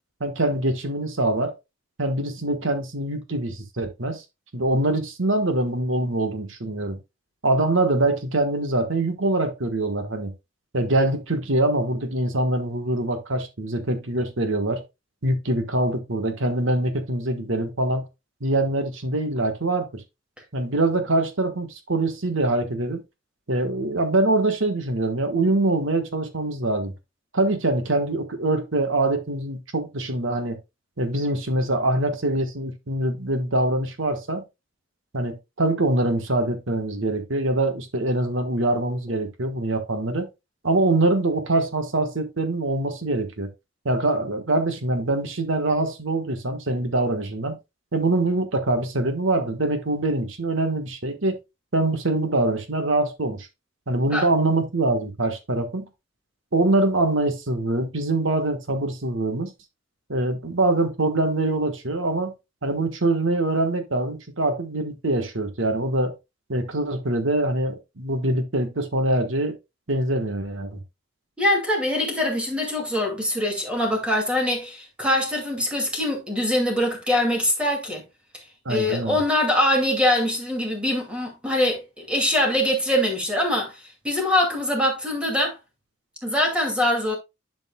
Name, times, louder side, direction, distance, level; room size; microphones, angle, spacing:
voice 1, 0.2-1.5 2.0-4.2 4.5-7.0 7.4-10.3 10.7-14.8 15.2-18.1 18.4-20.0 20.5-23.0 23.5-26.9 27.3-30.6 31.0-34.4 35.1-40.3 40.6-43.5 43.8-47.6 47.9-51.4 51.7-53.5 53.9-55.9 56.5-59.5 60.1-62.3 62.6-66.1 66.5-69.6 69.9-70.8 78.6-79.2, right 2 dB, 70° right, 1.4 m, -24 dB
voice 2, 71.4-78.0 78.7-85.6 86.2-87.1, left 1 dB, 5° right, 2.4 m, -23 dB
11.0 x 5.2 x 2.3 m
head